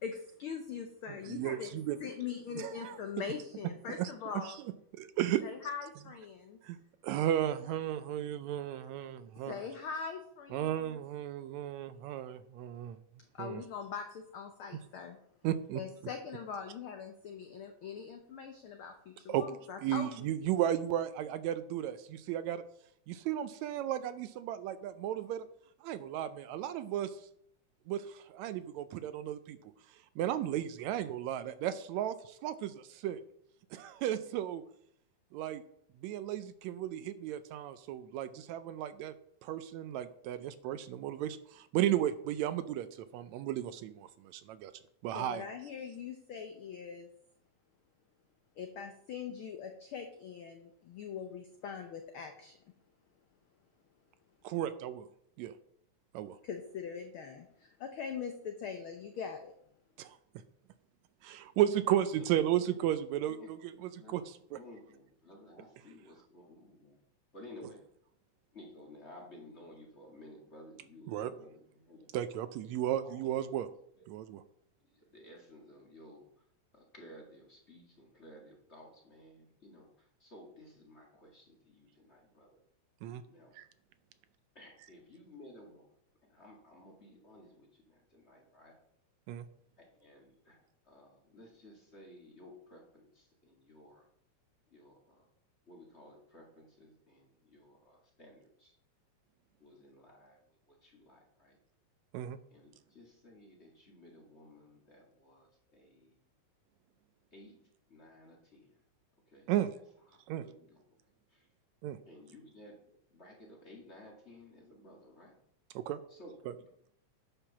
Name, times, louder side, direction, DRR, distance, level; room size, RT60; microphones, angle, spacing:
voice 1, 0.0-1.7 2.0-4.6 5.4-6.6 9.4-11.0 13.3-15.2 15.7-20.3 45.1-47.1 48.6-52.6 56.4-59.5, left 6 dB, 75° left, 5 dB, 1.2 m, -42 dB
voice 2, 1.3-2.0 2.6-3.0 4.0-4.1 4.4-4.6 4.9-5.4 6.6-6.8 7.0-9.6 10.5-13.0 13.4-13.6 15.4-15.8 19.3-19.5 19.8-22.6 23.1-25.5 25.8-27.2 27.9-29.7 30.2-33.2 33.7-34.6 35.3-35.6 36.0-39.1 39.4-44.7 45.0-45.4 54.4-55.1 55.4-55.5 56.1-56.4 60.0-60.2 61.2-64.2 64.5-64.6 71.1-71.3 72.1-73.7 74.1-74.4 83.0-83.2 83.5-83.7 89.3-89.5 102.1-102.4 109.5-109.7 110.3-110.4 111.8-112.0 115.7-116.0 116.5-116.6, right 11 dB, 80° right, 12 dB, 1.8 m, -34 dB
voice 3, 63.8-64.2 64.5-67.0 67.3-67.9 68.5-72.1 73.0-73.3 74.0-74.1 74.8-76.4 76.7-82.6 83.3-83.5 84.5-85.9 86.2-88.8 89.8-94.1 94.7-95.3 95.6-98.7 99.6-101.6 102.5-106.2 107.3-107.6 107.9-108.8 109.3-109.5 110.1-110.8 111.3-111.5 112.1-112.8 113.1-115.3 116.1-116.3, left 1 dB, 25° left, -1 dB, 1.7 m, -55 dB
10.0 x 5.3 x 5.9 m, 0.71 s
omnidirectional pair, 3.3 m